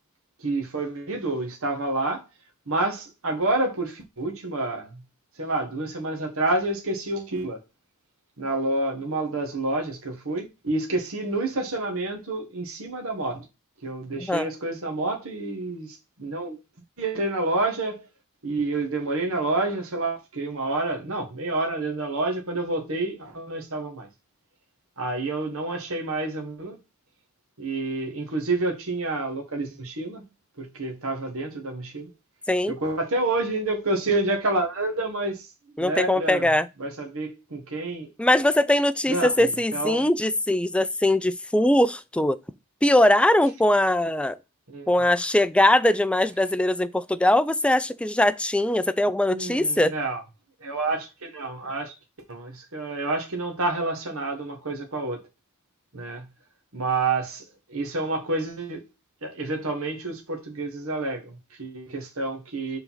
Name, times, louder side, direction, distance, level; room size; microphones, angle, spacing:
voice 1, 0.4-2.2 2.7-5.0 5.4-7.6 8.4-13.4 13.8-16.6 17.0-18.0 18.4-24.1 25.0-26.8 27.6-30.2 30.6-32.1 32.7-35.5 35.8-36.5 36.8-38.4 39.1-40.1 44.7-44.9 49.3-50.2 50.6-51.9 52.3-55.2 55.9-56.2 56.7-58.8 59.2-62.8, right 2 dB, 65° right, 1.5 m, -28 dB
voice 2, 35.8-36.7 38.2-42.4 42.8-44.4 44.9-49.9, left 1 dB, 5° left, 0.3 m, -21 dB
4.9 x 3.9 x 5.6 m
head